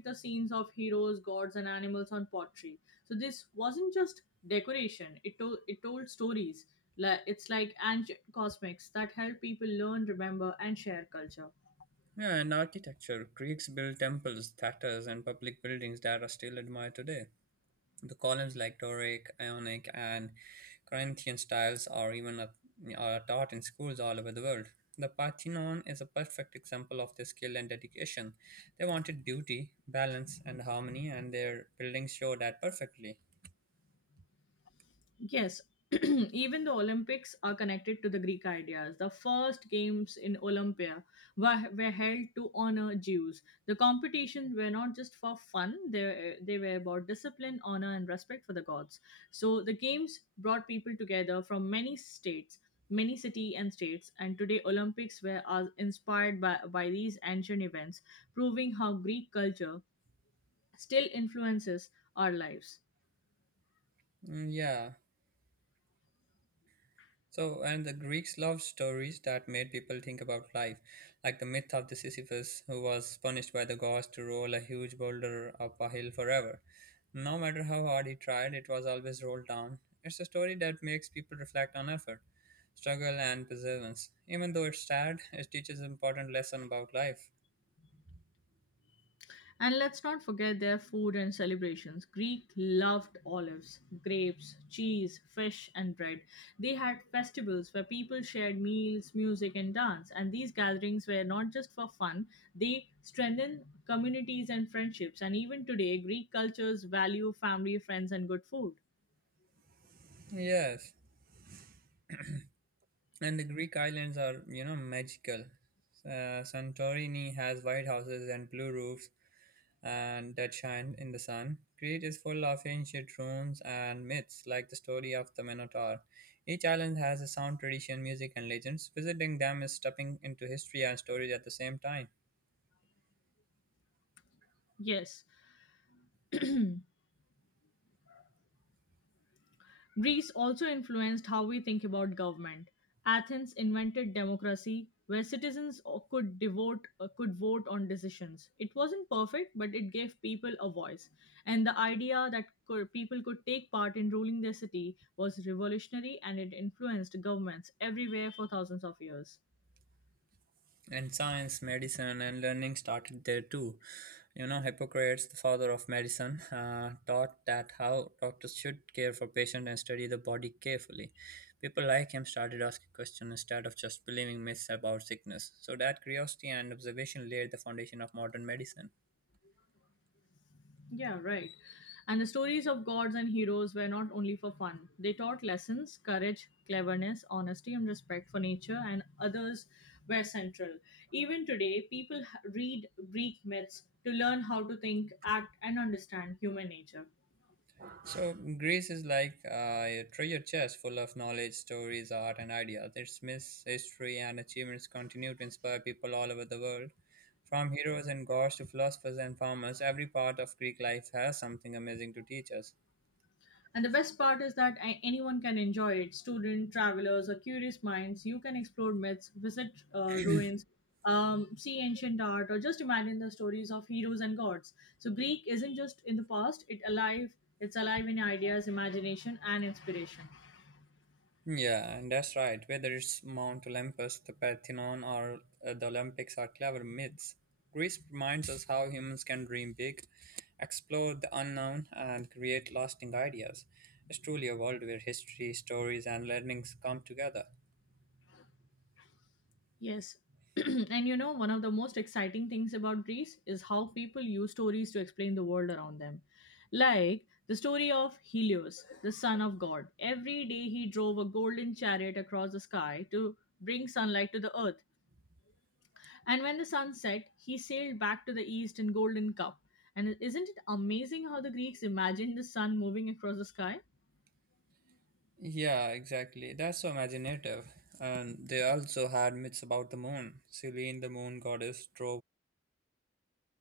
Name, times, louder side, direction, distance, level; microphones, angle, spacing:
voice 1, 0.0-2.8 3.1-4.1 4.4-6.6 7.0-11.5 30.9-31.0 35.2-35.6 35.9-43.4 43.7-52.4 52.9-59.8 60.9-61.9 62.1-62.8 89.3-102.9 103.1-108.7 134.8-135.2 136.3-136.8 138.1-138.2 139.7-142.6 143.0-151.1 151.5-159.3 180.8-197.1 213.7-220.6 221.0-227.3 227.6-230.6 248.3-248.4 249.8-250.1 250.6-257.2 257.5-263.3 263.6-264.8 266.0-269.6 270.0-273.8, left 2 dB, 75° left, 1.4 m, -35 dB
voice 2, 12.2-17.3 18.0-22.5 22.8-24.7 25.0-33.1 64.2-65.0 67.3-79.8 80.0-82.2 82.8-87.2 110.1-110.9 111.4-111.7 112.1-112.5 113.2-115.5 116.0-119.1 119.8-132.1 160.9-178.9 197.8-207.2 207.5-212.7 220.1-220.5 231.5-237.3 237.7-247.5 275.4-282.2, right 4 dB, 50° right, 1.4 m, -37 dB
head